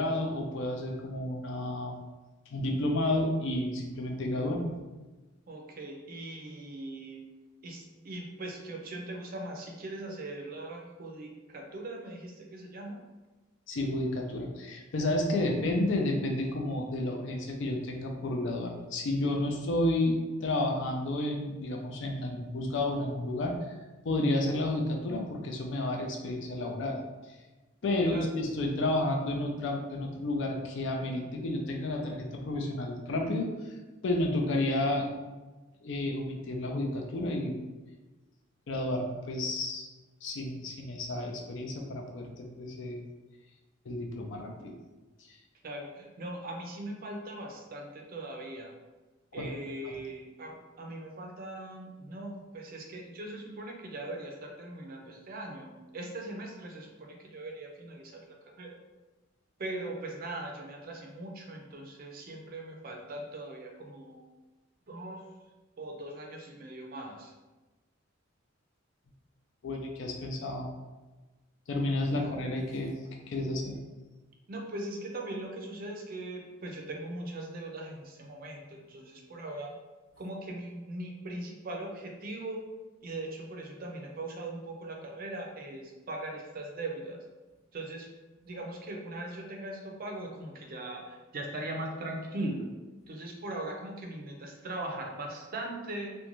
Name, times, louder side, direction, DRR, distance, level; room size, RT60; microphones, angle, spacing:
voice 1, 0.0-2.0 2.5-4.7 13.7-23.5 24.0-27.0 27.8-33.5 34.0-35.1 35.8-37.6 38.7-39.9 40.2-43.0 43.9-44.7 45.3-45.4 49.4-49.5 69.6-70.7 71.7-72.9 73.3-73.8, left 1 dB, 65° left, 1 dB, 0.5 m, -31 dB
voice 2, 5.5-7.2 7.6-13.0 28.1-28.3 45.6-48.7 49.3-58.8 59.6-64.2 64.9-65.3 65.8-67.3 72.1-72.4 74.5-79.7 80.2-82.7 83.0-87.2 87.7-88.1 88.4-92.7 93.1-96.1, right 1 dB, 45° right, 1 dB, 0.5 m, -40 dB
2.5 x 2.2 x 3.0 m, 1.2 s
head